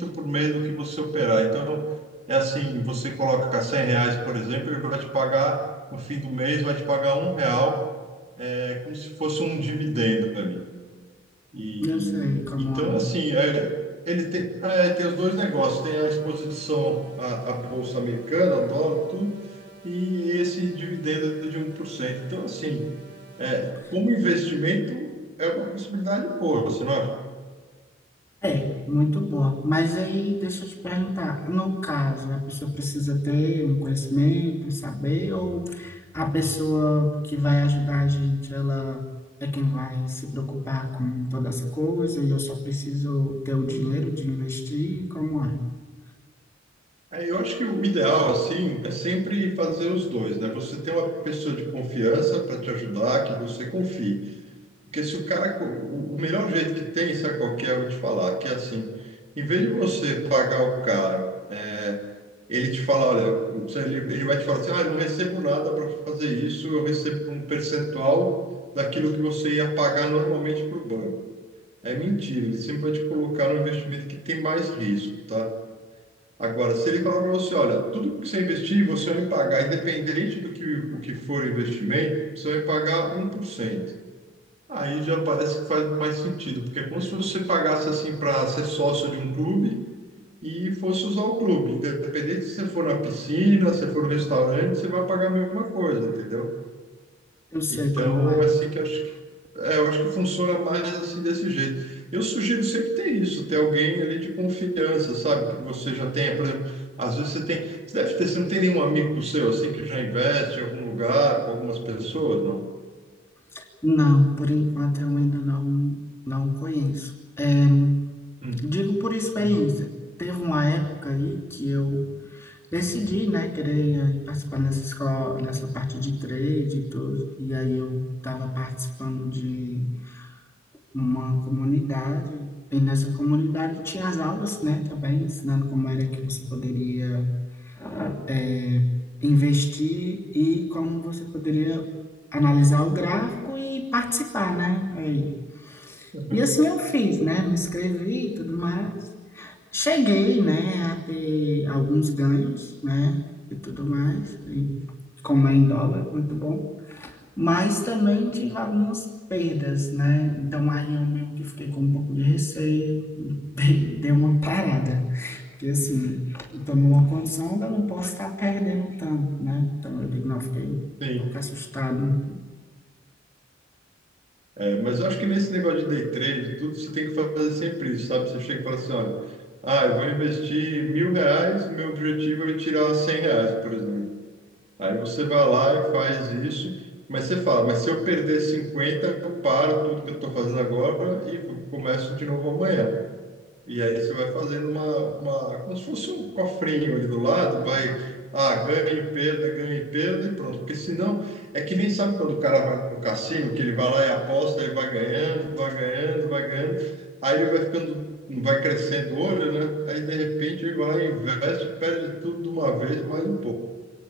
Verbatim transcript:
por mês do que você operar. Então, é assim, você coloca cem reais, por exemplo, ele vai te pagar, no fim do mês, vai te pagar um real, é, como se fosse um dividendo ali. E, eu sei, então, assim, é, ele tem, é, tem os dois negócios, tem a exposição à, à bolsa americana, dólar, tudo, e esse dividendo de um por cento. Então, assim, é, como investimento, é uma possibilidade boa, você não acha? É, muito boa. Mas aí, deixa eu te perguntar, no caso, a pessoa precisa ter um conhecimento, saber, ou a pessoa que vai ajudar a gente, ela é quem vai se preocupar com toda essa coisa e eu só preciso ter o dinheiro de investir? Como é? É, eu acho que o ideal, assim, é sempre fazer os dois, né? Você ter uma pessoa de confiança para te ajudar, que você confie. Porque se o cara, o melhor jeito que tem, sabe qual que é? Eu vou te falar, que é assim, em vez de você pagar o cara, é, ele te fala, olha, ele, ele vai te falar assim, ah, eu não recebo nada para fazer isso, eu recebo um percentual daquilo que você ia pagar normalmente para o banco. É mentira, ele sempre vai te colocar no investimento que tem mais risco, tá? Agora, se ele falar para você, olha, tudo que você investir, você vai me pagar, independente do que, o que for o investimento, você vai pagar um por cento. Aí já parece que faz mais sentido, porque é como se você pagasse assim para ser sócio de um clube e fosse usar o clube. Independente se você for na piscina, se for no restaurante, você vai pagar a mesma coisa, entendeu? Eu sei. Então, é assim que eu acho que, é, eu acho que funciona mais assim desse jeito. Eu sugiro sempre ter isso, ter alguém ali de confiança, sabe? Que você já tenha, por exemplo, às vezes você tem, você deve ter, você não tem nenhum amigo seu assim que já investe em algum lugar com algumas pessoas, não? Não, por enquanto eu ainda não, não conheço. É, digo por experiência. Teve uma época aí que eu decidi, né, querer participar nessa escola, nessa parte de trade e tudo. E aí eu estava participando de uma comunidade. E nessa comunidade tinha as aulas, né, também, ensinando como era que você poderia é, investir e como você poderia analisar o gráfico e participar, né? Aí. E assim eu fiz, né? Me inscrevi e tudo mais. Cheguei, né, a ter alguns ganhos, né? E tudo mais. E como é em dólar, muito bom. Mas também tive algumas perdas, né? Então aí eu meio que fiquei com um pouco de receio, dei uma parada. Porque assim, estou numa condição onde eu não posso estar perdendo tanto, né? Então eu digo, não, fiquei um pouco assustado. É, mas eu acho que nesse negócio de day trade, tudo você tem que fazer sempre isso, sabe? Você chega e fala assim, olha, ah, eu vou investir mil reais, meu objetivo é tirar cem reais, por exemplo. Aí você vai lá e faz isso, mas você fala, mas se eu perder cinquenta, eu paro tudo que eu estou fazendo agora e começo de novo amanhã. E aí você vai fazendo uma, uma como se fosse um cofrinho ali do lado, vai, ah, ganha e perda, ganha e perda e pronto. Porque senão, é que nem sabe quando o cara vai no cassino, que ele vai lá e aposta, ele vai ganhando, vai ganhando, vai ganhando, aí ele vai ficando, vai crescendo o olho, né? Aí de repente ele vai lá e investe, perde tudo de uma vez, mais um pouco.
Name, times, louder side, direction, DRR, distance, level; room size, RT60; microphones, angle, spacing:
voice 1, 0.0-1.9 2.3-5.6 5.9-7.8 8.4-10.6 11.5-13.8 14.1-19.4 19.8-22.9 23.4-27.1 43.6-43.8 47.1-54.2 54.9-62.0 62.5-68.4 68.7-71.2 71.8-75.5 76.4-83.9 84.7-89.8 90.4-96.6 97.7-99.1 99.5-112.6 118.4-118.6 119.4-119.8 136.5-136.6 146.1-146.4 154.6-154.8 171.0-171.3 174.6-179.2 179.6-184.1 184.8-186.8 187.1-193.0 193.7-206.9 207.2-208.0 208.3-213.5, right 1 dB, 35° right, 3 dB, 3.3 m, -25 dB
voice 2, 11.8-13.0 28.4-39.0 39.4-45.6 97.5-98.5 113.5-116.0 116.3-117.1 117.4-118.0 118.5-119.9 120.2-130.4 130.9-137.3 137.7-138.9 139.2-141.9 142.3-145.3 145.6-149.1 149.3-153.2 153.5-154.7 155.2-170.8 171.3-172.4, left 1 dB, 15° left, 2 dB, 3.0 m, -24 dB
sound 1, 14.7-23.7, right 4 dB, 65° right, 5.6 m, -48 dB
29.0 x 17.5 x 9.0 m, 1.5 s
head